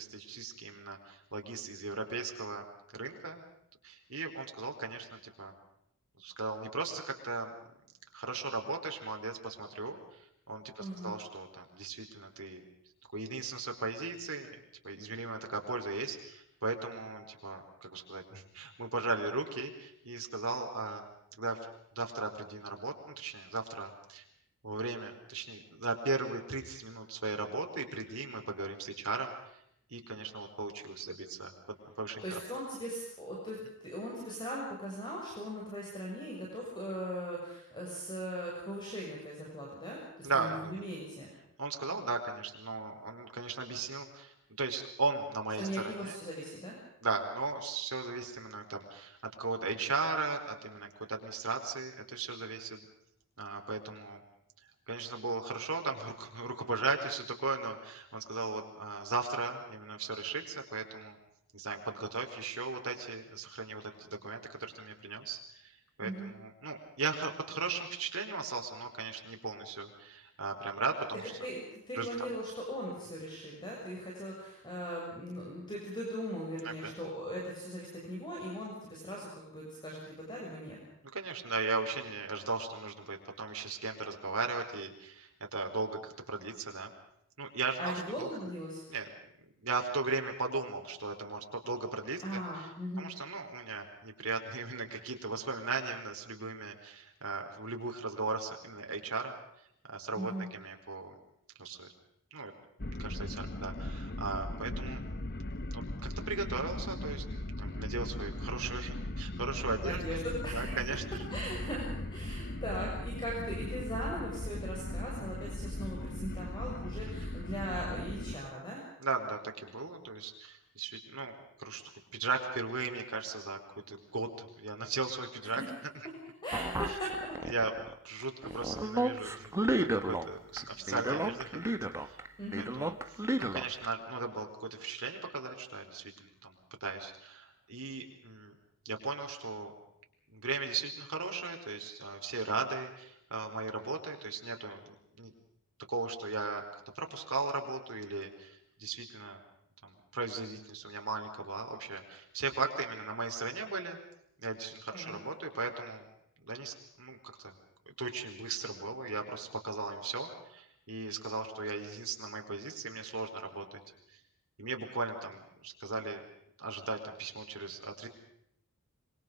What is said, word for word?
статистически именно логист из европейского рынка. И он сказал, конечно, типа, сказал не просто как-то хорошо работаешь, молодец, посмотрю. Он типа сказал, Мгм. что там действительно ты такой единственный в своей позиции, э, типа измеримая такая польза есть. Поэтому, типа, как бы сказать, мы пожали руки и сказал, а, тогда в- завтра приди на работу, ну, точнее, завтра во время, точнее, за первые тридцать минут своей работы приди, мы поговорим с H R. И, конечно, вот получилось добиться под- повышения То есть он зарплаты. тебе с о то есть ты он тебе сразу показал, что он на твоей стороне и готов, э, э, с к повышению твоей зарплаты, да? То есть Да, прям в моменте, он сказал, да, конечно, но он, конечно, объяснил, ну, то есть он на что моей не от него стороне, все зависит, да? да, но все зависит именно там от какого-то H R, от именно какой-то администрации, это все зависит. А, поэтому, конечно, было хорошо, там рук- рукопожатие, все такое, но он сказал, вот а, завтра именно все решится, поэтому, не знаю, подготовь еще вот эти, сохрани вот эти документы, которые ты мне принес. Мгм. Поэтому, ну, я хо- под хорошим впечатлением остался, но, конечно, не полностью а, прям рад, потому Ты что ты ты ты результат. планировал, что он все решит, да? Ты хотел, э, ну, ты ты ты думал, вернее, Окей. что это все зависит от него, и он тебе сразу как бы скажет либо да, либо нет. Ну, конечно, да, я вообще не ожидал, что нужно будет потом еще с кем-то разговаривать, и это долго как-то продлится, да. Ну, я А ожидал, это что долго долго. длилось? Нет, я в то время подумал, что это может по- долго продлиться, А, потому мгм. что, ну, у меня неприятные именно какие-то воспоминания именно с любыми, э, в любых разговорах с именно H R, э, с Мгм. работниками по, как сказать, ну, это, кажется, H R, да. А, поэтому вот как-то приготовился, то есть там надел свою хорошую, хорошую одежду, Одежду. да, конечно же. Так, и как ты и ты заново все это рассказывал, опять все снова презентовал уже для H R, да? Да, да, так и было. То есть, действительно, ну, хорошо, такой пиджак впервые, мне кажется, за какой-то год я надел свой пиджак. Я э, жутко просто ненавижу Nederlands, Nederland. какую-то с- официальную Nederland, одежду ходить. Nederland. Мгм. Нидерланд, Поэтому, ну, Нидерланд. конечно, на- надо было какое-то впечатление показать, что я действительно там пытаюсь. И м, я понял, что время действительно хорошее, то есть а, все рады а, моей работе, то есть нету ни- такого, что я как-то пропускал работу или действительно там производительность у меня маленькая была. Вообще все факты именно на моей стороне были. Я действительно хорошо Так. работаю, поэтому да, они, с- ну, как-то это очень быстро было. Я просто показал им все и сказал, что я единственный на моей позиции, и мне сложно работать. И мне буквально там сказали ожидать там письмо через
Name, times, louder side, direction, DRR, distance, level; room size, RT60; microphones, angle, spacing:
voice 1, 0.0-2.7 2.9-3.4 3.8-5.5 6.2-7.5 8.1-10.0 10.5-12.6 13.1-14.5 14.8-21.1 21.4-21.6 21.9-24.2 24.6-29.6 29.9-32.4 40.2-40.8 41.6-46.2 47.0-52.9 53.4-54.2 54.9-61.2 61.5-65.7 66.0-71.4 71.9-72.3 76.6-77.0 81.1-86.9 87.4-88.3 88.9-89.1 89.6-92.7 93.0-99.4 99.9-101.1 101.6-101.9 102.3-102.5 103.0-105.0 105.7-110.2 110.5-111.3 119.0-121.8 122.1-123.6 123.9-125.6 127.4-127.7 128.0-131.8 132.0-132.2 132.6-132.9 133.4-136.6 136.8-138.6 138.8-139.7 140.3-145.3 145.9-146.6 146.9-149.4 149.8-154.0 154.4-156.1 156.5-157.2 157.4-157.5 157.9-163.6 164.6-166.2 166.6-168.1, right 3 dB, 80° right, 3 dB, 4.7 m, -37 dB
voice 2, 10.8-11.1 32.2-33.6 33.8-41.3 45.6-46.8 66.0-66.3 71.2-80.8 87.8-88.8 92.2-93.1 100.2-100.5 109.8-110.8 111.3-118.8 125.6-125.7 126.4-127.3 128.4-128.6 132.4-132.7 154.9-155.2, equal, 20° left, -2 dB, 7.1 m, -39 dB
sound 1, 102.8-118.4, left 1 dB, 45° left, 1.2 m, -38 dB
sound 2, 126.5-127.9 128.2-130.3 130.6-132.3 132.5-133.9, right 1 dB, 15° right, 1.1 m, -33 dB
26.5 x 25.0 x 5.3 m, 0.72 s
head